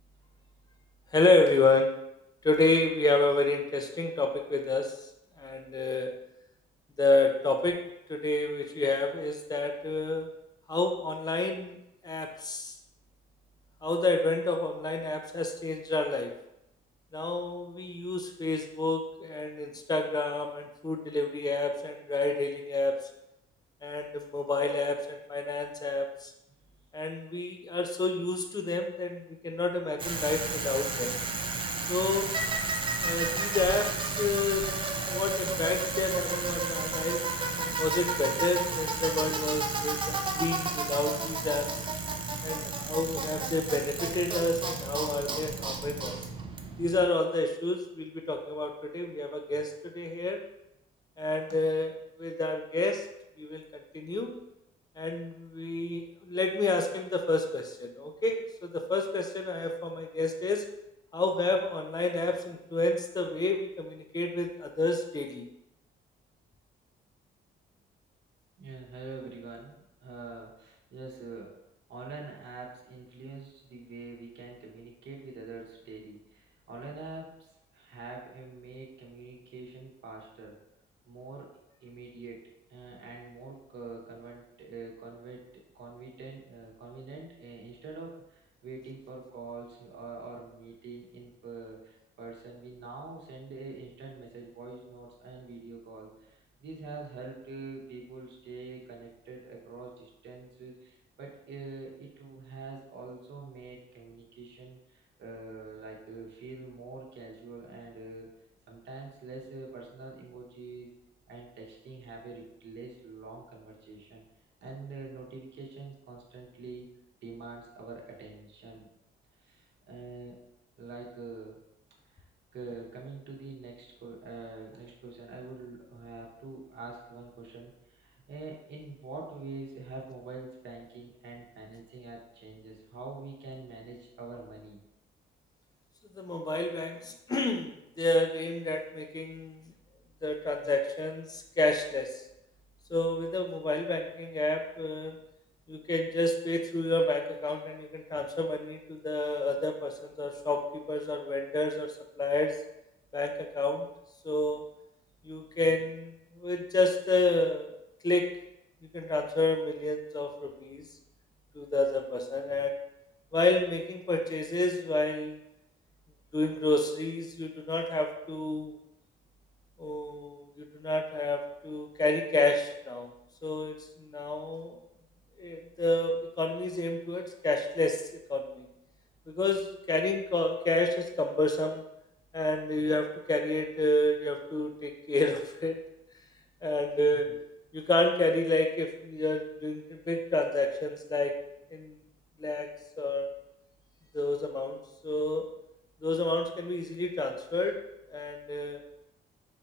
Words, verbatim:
Hello everyone. Today we have a very interesting topic with us, and uh, the topic today which we have is that uh, how online apps, how the advent of online apps has changed our life. Now we use Facebook and Instagram and food delivery apps and ride hailing apps and mobile apps and finance apps, and we are so used to them that we cannot imagine life without them. So uh, these apps, uh, what impact they are having on our life? Was it better when the world was uh, complete without these apps? And how have they benefited us and how are they harming us? These are all the issues we'll be talking about today. We have a guest today here, and uh, with our guest, we will continue. And we let me ask him the first question. Okay, so the first question I have for my guest is: how have online apps influenced the way we communicate with others daily? Yeah, hello everyone. Uh, yes, uh, online apps influence the way we can communicate with others daily. Online apps have uh, made communication faster, more immediate, uh, and more co- convent, uh, convent, convenient. Uh, convenient. Uh, instead of waiting for calls or, or meeting in per- person, we now send a instant message, voice notes, and video calls. This has helped uh, people stay connected across distance, uh, but uh, it has also made communication uh, like uh, feel more casual and uh, sometimes less uh, personal. Emojis and texting have a replaced long conversation, and uh, notifications constantly demands our attention. Uh, like uh, c- Coming to the next co- uh, next question, I would l- have to ask one question. Uh, in what ways have mobiles banking and financing app changes how we can manage our money? So the mobile banks, they are aimed at making the transactions cashless. So with the mobile banking app, uh, you can just pay through your bank account and you can transfer money to the other persons or shopkeepers or vendors or suppliers bank account. So you can, with just a click, you can transfer millions of rupees to the other person, and while making purchases, while doing groceries, you do not have to oh, you do not have to carry cash now. So it's now it, the economy is aimed towards cashless economy, because carrying co- cash is cumbersome and you have to carry it. Uh, you have to take care of it, and uh, you can't carry, like, if you're doing big transactions like in lakhs or those amounts. So those amounts can be easily transferred, and uh,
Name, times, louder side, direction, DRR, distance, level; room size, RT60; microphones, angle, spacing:
voice 1, 1.1-1.9 2.4-4.9 5.4-6.1 7.0-7.8 8.1-10.3 10.7-11.8 12.0-12.8 13.8-16.3 17.1-23.0 23.8-26.3 26.9-31.1 31.9-32.3 33.0-34.7 35.1-37.2 37.5-41.8 42.4-46.2 46.8-50.4 51.2-51.9 52.2-53.0 53.4-54.3 55.0-60.6 61.1-65.4 136.1-137.7 138.0-139.7 140.2-142.1 142.9-145.2 145.7-152.5 153.1-153.9 154.2-154.6 155.2-157.8 158.0-158.3 158.9-160.8 161.5-162.7 163.3-165.4 166.3-168.7 169.8-173.1 173.4-174.8 175.4-178.0 178.3-178.7 179.3-181.8 182.3-185.8 186.6-187.3 187.7-191.4 191.7-191.9 192.4-192.7 193.0-193.3 194.1-195.5 196.0-197.8 198.1-198.8, left 2 dB, 20° left, 5 dB, 0.5 m, -29 dB
Bicycle, 30.0-47.1, right 3 dB, 25° right, 0.5 m, -32 dB
voice 2, 68.6-71.5 71.9-80.6 81.0-81.5 81.8-82.4 82.7-85.4 85.7-108.3 108.7-110.9 111.3-114.2 114.6-116.8 117.2-118.9 119.4-120.4 120.8-121.6 122.1-122.2 122.5-134.8 187.3-187.4, right 3 dB, 60° right, -2 dB, 1.0 m, -45 dB
3.6 x 2.6 x 3.9 m, 0.84 s
cardioid pair, 90°, 20 cm